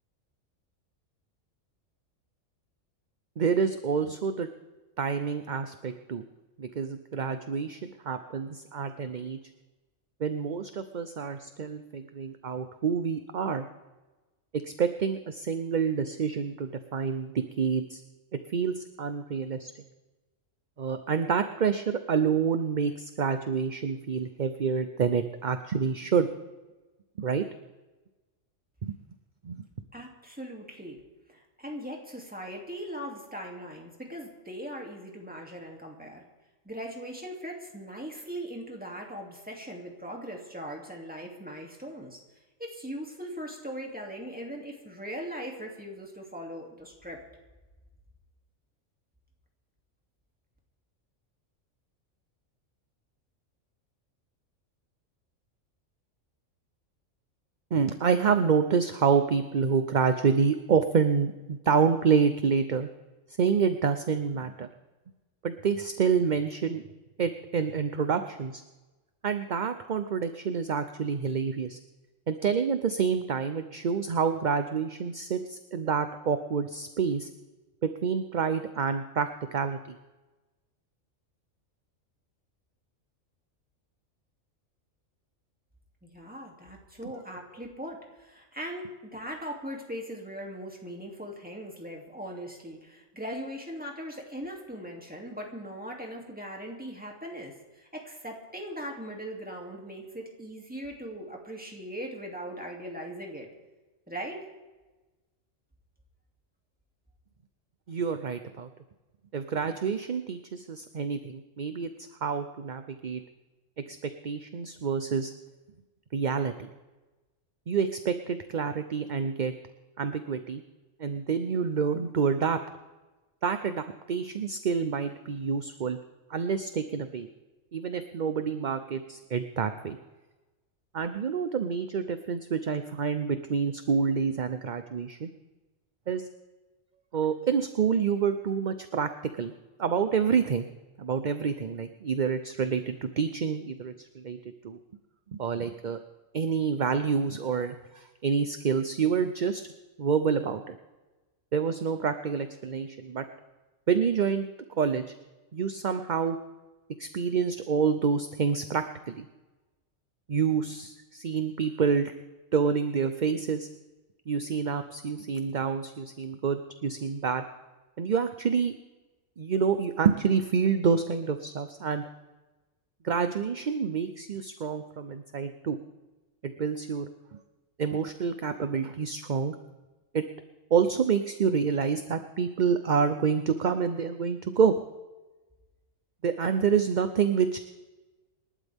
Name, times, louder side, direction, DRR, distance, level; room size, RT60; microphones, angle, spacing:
voice 1, 3.4-4.5 5.0-6.2 6.6-9.4 10.2-13.7 14.6-18.0 18.5-19.7 20.8-26.3 27.2-27.4 28.8-28.9 29.4-29.6 57.7-62.9 63.4-64.7 65.4-66.8 67.2-68.6 69.2-71.8 72.3-77.3 77.8-80.0 107.9-108.7 109.3-111.9 112.2-113.2 113.9-114.0 114.2-115.3 116.1-116.7 117.7-119.5 120.0-120.6 121.0-122.6 123.4-126.0 126.3-127.3 127.7-130.0 130.9-135.3 136.1-136.3 137.1-139.5 139.8-140.7 141.0-144.4 144.6-144.8 145.3-146.0 146.3-149.6 150.0-150.7 151.5-153.2 153.9-154.5 154.8-155.0 155.5-156.4 157.0-159.3 160.3-162.1 162.5-163.7 164.3-167.4 168.0-168.7 169.4-172.0 173.0-175.8 176.4-177.4 177.8-179.5 180.1-180.2 180.7-184.7 186.2-187.6, right 6 dB, 45° right, 9 dB, 0.7 m, -28 dB
voice 2, 29.9-31.0 31.3-36.2 36.6-42.2 42.6-47.2 86.0-103.5 104.1-104.5, equal, 5° right, 0 dB, 2.8 m, -40 dB
27.0 x 12.0 x 3.6 m, 1.2 s
omnidirectional pair, 1.4 m